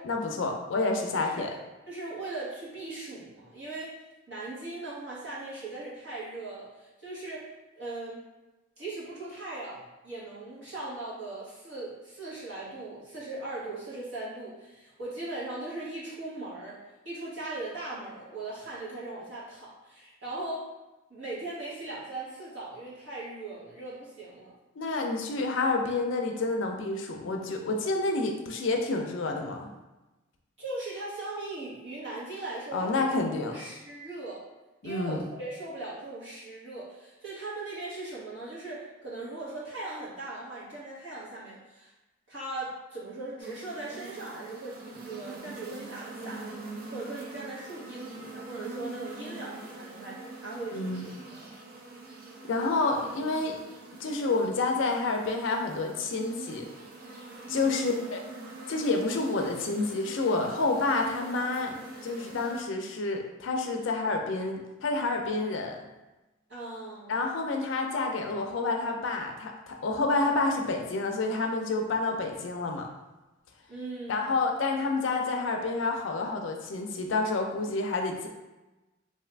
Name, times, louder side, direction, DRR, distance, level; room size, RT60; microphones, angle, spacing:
voice 1, 0.0-1.5 24.8-29.7 32.7-33.5 34.8-35.2 50.7-51.0 52.5-53.6 54.0-56.7 57.5-58.2 58.7-61.8 62.0-65.8 67.1-72.9 74.1-78.3, left 3 dB, 70° left, 3 dB, 0.4 m, -29 dB
voice 2, 1.2-1.5 1.9-3.9 4.3-7.5 7.8-8.2 8.8-16.8 17.0-20.7 21.1-24.5 30.6-33.1 33.5-34.4 34.8-41.9 42.3-46.5 46.9-51.1 51.4-51.5 57.6-58.1 66.5-67.2 73.7-74.3, right 2 dB, 65° right, -8 dB, 1.2 m, -39 dB
sound 1, 43.4-62.6, right 3 dB, 45° right, 0.5 m, -44 dB
2.6 x 2.4 x 3.3 m, 1.1 s
head